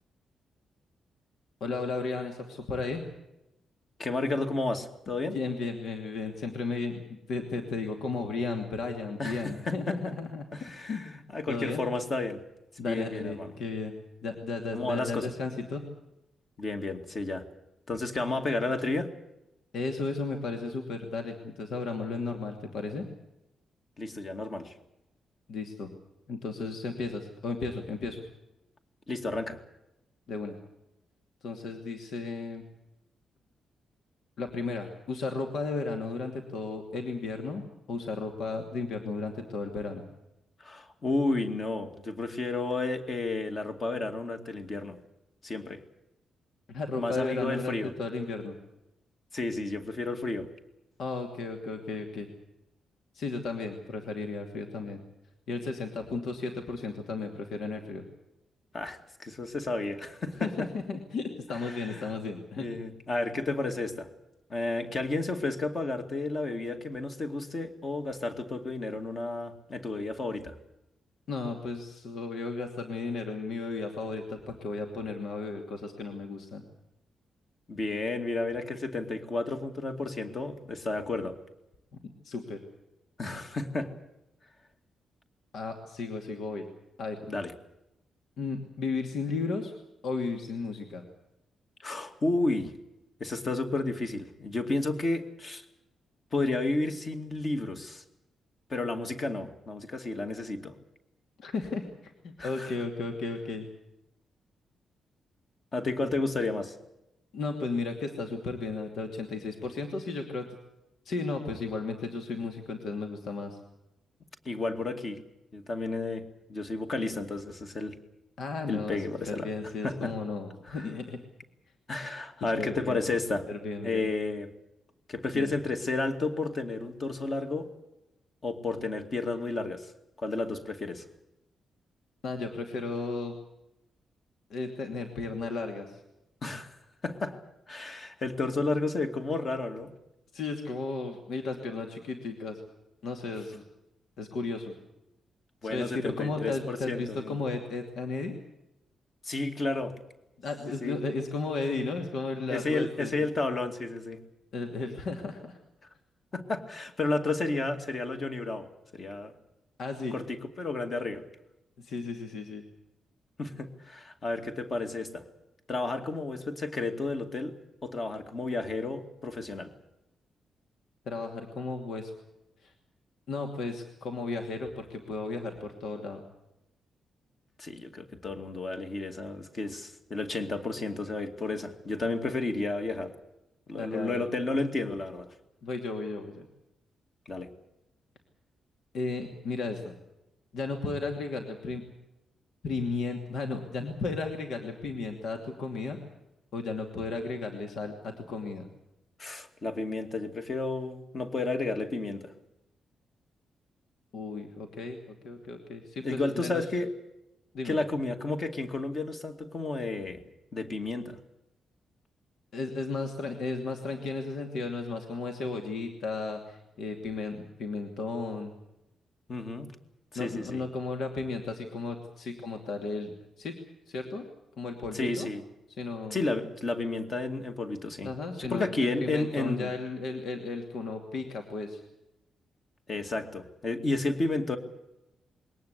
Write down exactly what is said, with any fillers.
Hola, hola, Brian, ¿estás por ahí? ¿Qué más, Ricardo? ¿Cómo vas? ¿Todo bien? Bien, bien, bien, bien, bien. Siempre me te, te, te digo como Brian, Brian, bien. De ¿Todo cualquier forma está bien? bien. Dale, Bien, bien, dale, qué hermano. bien. ¿Ya, ya, ya, ¿Cómo van ya, las ya el cosas? descansito? Bien, bien, sí, ya. Entonces, ¿qué vamos a pegar a la trivia? Eso, eso me parece súper. Dale, entonces abrámoslo en normal, ¿te parece? Listo, ya, normal. Listo. Entonces empiezas. O empiezo, empiezo. Listo, arranca. De una. Entonces dice la primera, ¿usar ropa de verano durante todo el invierno o usar ropa de invierno durante todo el verano? Uy, no. Yo prefiero eh, eh, la ropa de verano durante el invierno. Siempre. La ropa Más de amigo verano del durante frío. todo el invierno. Sí, sí, yo prefiero el frío. Ah, ok, ok, ok, ok. Sí, yo también preferiría el frío también. Y el sesenta punto siete por ciento también prefieren el frío. Ah, es que eso se sabía. Estamos bien, estamos bien. Eh, a ver, ¿qué te parece esta? Eh, que alguien se ofrezca a pagarte la bebida que menos te guste o gastar tu propio dinero en una, en tu bebida favorita. No, pues voy a gastar mi dinero en mi bebida favorita. ¿Para qué voy a ponerme a beber cosas que no me gustan? Bien, mira, mira que el setenta y cuatro punto nueve por ciento está de acuerdo. Súper. Ah, sigo, sigo hoy. A ver, Dale. mm, ¿vivir sin libros o vivir sin música? Uy, esa está súper difícil. Yo pienso que podría vivir sin libros, pero la música no. La música sí la necesito. Ok, ok, ok, ok. ¿A ti cuál te gustaría más? No, pues mira que está súper bien, ahorita ochenta y seis por ciento sí, yo creo. Sí, no, pues igualmente yo soy músico, entonces me gusta más. Igual por aquí. Yo también, eh, yo soy vocalista, entonces ese es el, Ah, el no, pegue por ese súper lado. bien, sí, es como no. A ver qué te Súper parece bien, súper esta. bien, bien. Eh, ¿qué prefieres entre ser alto por tener un torso largo o por tener piernas muy largas? ¿Cuál de las dos prefieres? No, yo prefiero eh, tener piernas largas. El torso largo se ve como raro, ¿no? Sí, es como, y las piernas chiquiticas. No sé, es, es curioso. Soy Bueno, estilo setenta y como, ¿te tres has, por te has ciento visto como Ed, sí. Ed and Eddie? Sí, claro. Ah, Sí, es, sí. es como Eddie, ¿no? Es como el Ese y afro el, ese y el este. tablón, sí, sí, sí. El- el- Pero la otra sería, sería lo Johnny Bravo. Sería Ah, sí. cortico, pero grande arriba. Sí, sí, sí, sí, sí. A ver qué te parece esta. ¿Trabajar como huésped secreto del hotel o trabajar como viajero profesional? Trabajar como huésped. No, pues como viajero, porque puedo viajar por todo lado. Sí, yo creo que todo el mundo va a elegir esa. Es que es el ochenta por ciento se va a ir por esa. Yo también preferiría viajar. Lo, Dale, lo- lo del hotel dale. no lo entiendo, la verdad. Voy yo, voy yo, voy yo. Dale. Eh, mira esta. Ya no poder agregarle prim- pimienta. Ah, no, ya no poder agregarle pimienta a tu comida o ya no poder agregarle sal a tu comida. La pimienta, yo prefiero no poder agregarle pimienta. Uy, ok, ok, ok, ok. Sí, pues Igual tú sabes menos. que, que la Dime. comida, como que aquí en Colombia no es tanto como de, de pimienta. Es, es más, tran- es más tranquilo en ese sentido, no es más como de cebollita, eh, pimen- pimentón. Ujú. No, Sí, sí, no, no sí. como la pimienta, así como, sí, como tal, el, sí, ¿cierto? Como el Sí, polvito, sí. Sí, sino, la, la pimienta en, en polvito, sí. ajá, Sí, porque sino aquí el en, en, pimentón ya en- el, el, el, el que uno pica, pues. Exacto. Eh, Y es que el pimentón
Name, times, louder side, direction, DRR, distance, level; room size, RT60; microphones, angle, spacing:
voice 1, 1.6-3.1 5.3-7.0 7.3-10.4 10.8-11.2 11.5-11.8 12.8-15.8 19.7-23.0 25.5-25.9 26.3-28.2 30.3-30.6 31.4-32.6 34.4-40.0 46.7-48.5 51.0-52.3 53.1-55.0 55.5-58.0 60.4-62.7 71.3-76.6 82.2-82.6 85.5-86.7 87.0-87.2 88.4-89.7 90.0-91.0 101.4-103.7 107.3-110.5 111.1-113.6 118.4-121.2 122.5-123.0 123.5-124.1 125.3-125.5 132.2-133.3 134.5-136.0 140.3-142.6 143.0-143.6 144.2-144.7 145.6-148.4 150.4-153.1 154.5-155.6 159.8-160.1 161.8-162.6 171.1-172.1 172.6-172.7 173.3-176.2 183.8-184.2 185.6-186.5 188.9-189.9 190.5-191.8 192.6-196.0 196.5-198.7 204.1-206.6 207.5-207.8 212.5-218.5 220.1-223.5 223.9-224.2 224.6-225.3 225.8-226.2 228.0-231.8, left 3 dB, 70° left, 5 dB, 2.7 m, -34 dB
voice 2, 4.0-5.4 9.2-10.0 10.5-11.0 11.3-12.4 12.8-13.5 14.7-15.3 16.6-17.4 17.9-19.1 24.0-24.7 29.1-29.6 40.6-45.0 45.4-45.8 47.0-47.9 49.3-50.5 58.7-60.5 61.6-62.1 62.6-64.1 64.5-70.5 77.7-81.4 83.2-83.9 87.3-87.5 91.8-92.7 93.2-95.6 96.3-98.0 98.7-100.7 102.4-102.7 105.7-106.8 114.5-115.2 115.5-118.0 118.7-119.5 119.8-120.1 120.7-120.9 121.9-123.5 123.8-124.5 125.1-127.7 128.4-129.9 130.2-131.0 136.4-136.8 137.0-137.4 137.7-139.9 145.6-147.4 149.2-150.0 150.8-151.0 152.5-154.2 156.3-158.7 158.9-159.3 160.1-161.2 163.4-165.2 165.7-169.7 177.6-183.1 183.7-185.3 187.3-187.5 199.2-202.3 206.0-206.9 207.6-210.2 210.5-211.2 219.3-219.7 220.1-220.6 224.9-225.4 226.1-228.1 228.4-229.7 232.9-234.6, left 3 dB, 35° left, 6 dB, 2.3 m, -32 dB
22.0 x 18.5 x 8.3 m, 0.89 s
wide cardioid pair, 160°, 0 cm